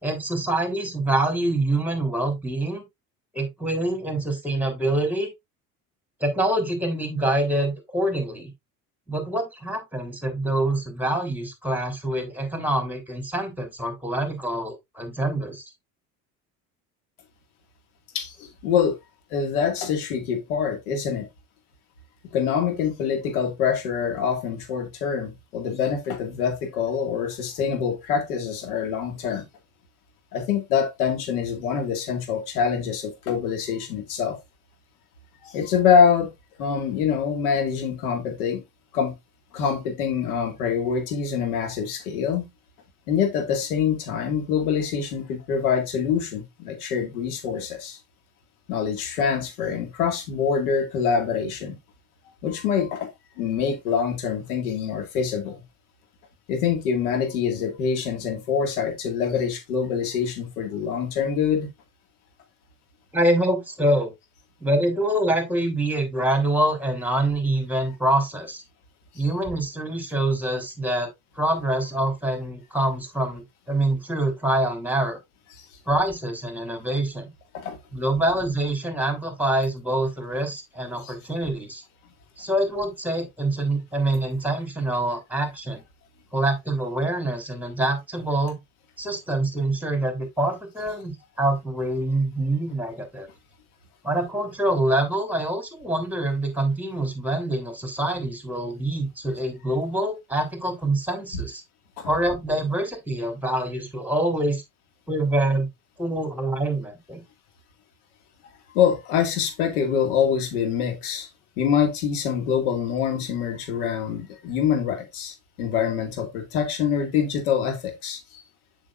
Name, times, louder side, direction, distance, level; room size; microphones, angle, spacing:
voice 1, 0.0-2.8 3.3-5.3 6.2-8.5 9.1-15.6 63.1-64.1 64.6-68.6 69.1-71.1 71.3-75.2 75.9-77.3 77.9-81.8 82.4-85.8 86.3-88.6 89.0-93.3 94.0-101.6 102.1-104.6 105.1-105.7 106.0-107.2, right 1 dB, 5° right, 3.3 m, -25 dB
voice 2, 18.1-19.0 19.3-21.3 22.3-29.5 30.3-34.4 35.4-36.3 36.6-38.6 38.9-39.1 39.5-42.5 43.1-48.0 48.7-51.8 52.4-53.1 53.4-55.6 56.5-61.7 69.2-69.3 77.5-77.8 81.0-81.1 102.0-102.1 108.7-111.3 111.6-118.4, left 7 dB, 80° left, 2.1 m, -25 dB
7.4 x 6.5 x 2.4 m
hypercardioid pair, 70°, 44 cm